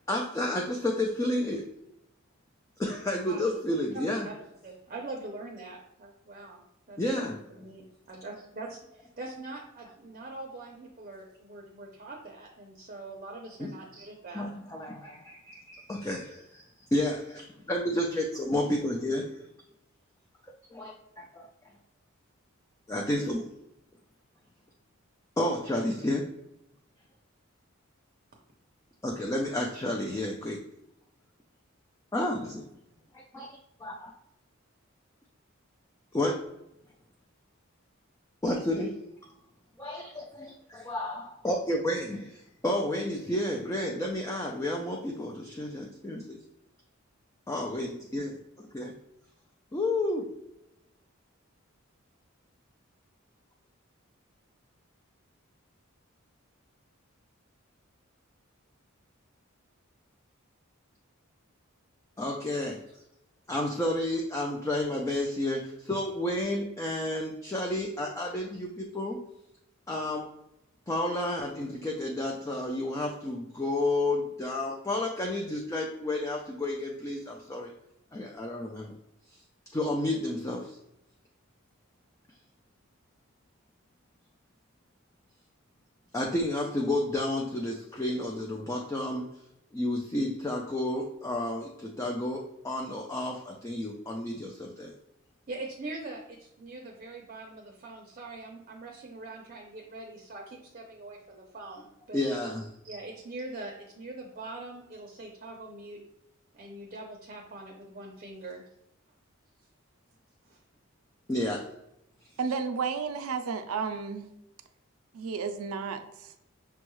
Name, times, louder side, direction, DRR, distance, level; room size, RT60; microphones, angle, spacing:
voice 1, 0.1-1.7 2.8-4.3 7.0-7.4 13.6-13.7 14.3-16.6 16.9-19.4 20.7-21.5 22.9-23.5 25.4-26.2 29.0-30.6 32.1-32.6 33.1-33.5 33.8-34.1 36.1-36.5 38.4-39.0 39.8-46.4 47.5-48.9 49.7-50.3 62.2-62.8 63.5-69.2 69.9-70.3 70.9-77.7 78.1-79.0 79.7-80.8 86.1-89.3 89.7-94.9 102.1-102.7 111.3-111.7, left 1 dB, 15° left, 0 dB, 0.3 m, -31 dB
voice 2, 3.9-4.3 4.6-6.6 6.9-7.2 7.5-14.5 95.5-102.4 102.8-106.0 106.5-108.6 110.4-110.6, right 2 dB, 35° right, 0 dB, 0.5 m, -43 dB
voice 3, 112.4-114.3 115.1-116.4, right 5 dB, 85° right, 8 dB, 0.4 m, -32 dB
6.1 x 2.3 x 3.0 m, 0.83 s
head